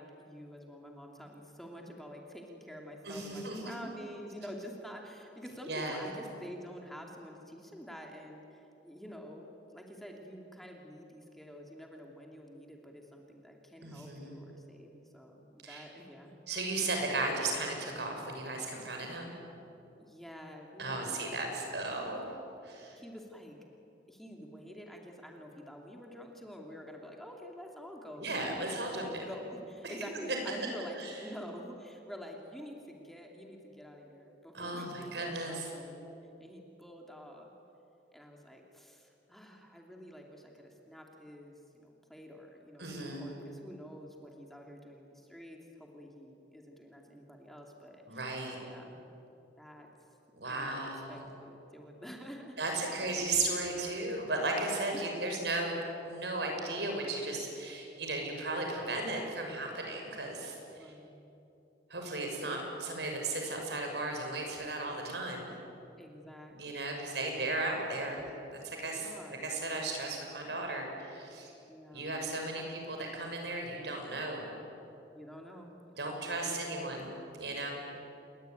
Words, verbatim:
you as well. My mom taught me so much about, like, taking care of myself and my surroundings, you know, just not because some people, I Yeah. guess they don't have someone to teach them that, and, you know, like you said, you kind of need these skills. You never know when you'll need it, but it's something that can help you or save. So that, yeah. So you said the guy just kinda took off when you guys confronted him? Yeah, we Oh, were see, that's oh. he was like he waited, I guess, I don't know if he thought we were drunk too, or we were gonna be like, "Okay, let's all go," so Yeah, let's all jump in. no exactly, and we were like, "No." We're like, "You need to get you need to get out of here before we Oh my take that goodness. plane," and he pulled off, and I was like, "Ah, I really, like, wish I coulda snapped his, you know, plate or, you know, just report him, 'cause Mhm. who knows what he's out here doing in the streets. Hopefully, he isn't doing that to anybody else, but yeah, Right. that's I did not expect Wow. to deal with that. That's a crazy story too, but like I said, you there's no no idea what you just you know, you probably prevented from happening 'cause Right. hopefully, it's not somebody that sits outside of bars and waits for that all the time. You know, Exactly. 'cause they they're out there. That's like I They s like I are. said, I stress with my daughter. You Yeah. have so many people that come in there, you don't know. You don't know. You Don't don't know. trust anyone, you know?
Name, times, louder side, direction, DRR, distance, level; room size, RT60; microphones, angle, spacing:
voice 1, 0.0-16.4 20.0-21.2 21.9-22.0 22.9-23.6 24.1-36.1 36.4-37.5 38.1-48.3 48.6-49.1 49.6-49.9 50.4-53.1 54.9-55.1 60.8-61.5 62.4-62.6 66.0-67.3 68.9-69.5 71.7-72.7 75.1-76.6 77.6-77.7, equal, ahead, 0 dB, 2.9 m, -48 dB
voice 2, 3.0-3.7 5.7-6.0 13.8-14.4 15.6-15.8 16.5-19.3 20.8-22.3 22.6-23.0 28.2-29.3 29.8-30.0 31.0-31.1 34.5-35.7 42.8-43.3 48.1-48.6 50.3-51.2 52.6-55.8 56.0-60.9 61.9-65.5 66.5-68.3 68.5-69.1 69.4-71.5 71.9-74.5 76.0-77.7, right 2 dB, 75° right, 2 dB, 6.6 m, -35 dB
28.5 x 22.0 x 9.4 m, 2.9 s
head